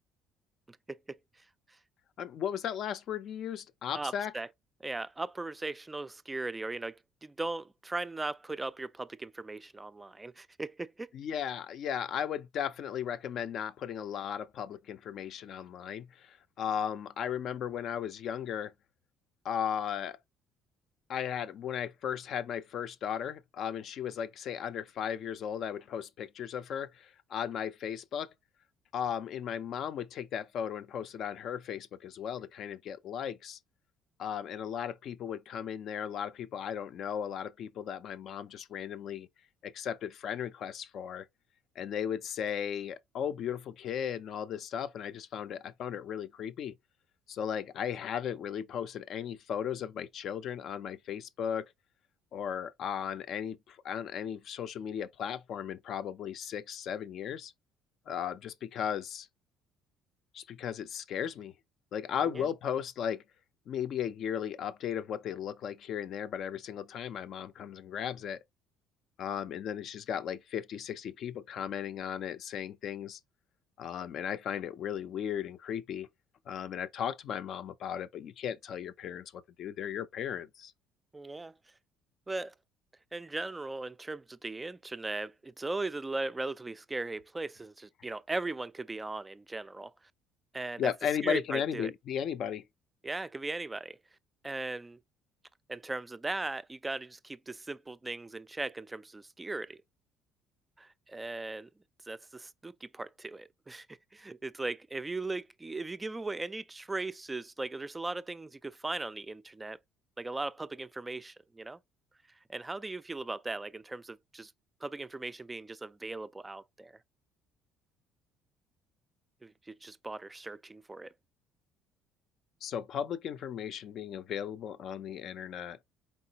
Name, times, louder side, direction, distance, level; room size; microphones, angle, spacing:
voice 1, 0.7-1.2 3.9-4.5 4.8-11.1 62.2-62.5 81.1-81.5 82.3-82.5 83.1-89.9 90.5-90.9 91.2-91.9 93.0-94.0 94.4-95.0 95.7-99.8 100.8-101.7 102.0-109.8 110.2-111.8 112.5-114.5 114.8-116.9 119.4-121.1, right 2 dB, 15° right, 0.3 m, -38 dB
voice 2, 2.2-4.3 11.1-18.7 19.4-20.2 21.1-28.3 28.9-33.6 34.2-39.3 39.6-41.3 41.8-46.7 47.3-51.7 52.3-57.5 58.1-59.3 60.3-61.5 61.9-63.2 63.7-68.4 69.2-73.2 73.8-76.1 76.5-80.7 90.8-92.6 122.6-125.8, left 8 dB, 60° left, 0.4 m, -36 dB
4.2 x 3.6 x 2.8 m
cardioid pair, 105°, 0 cm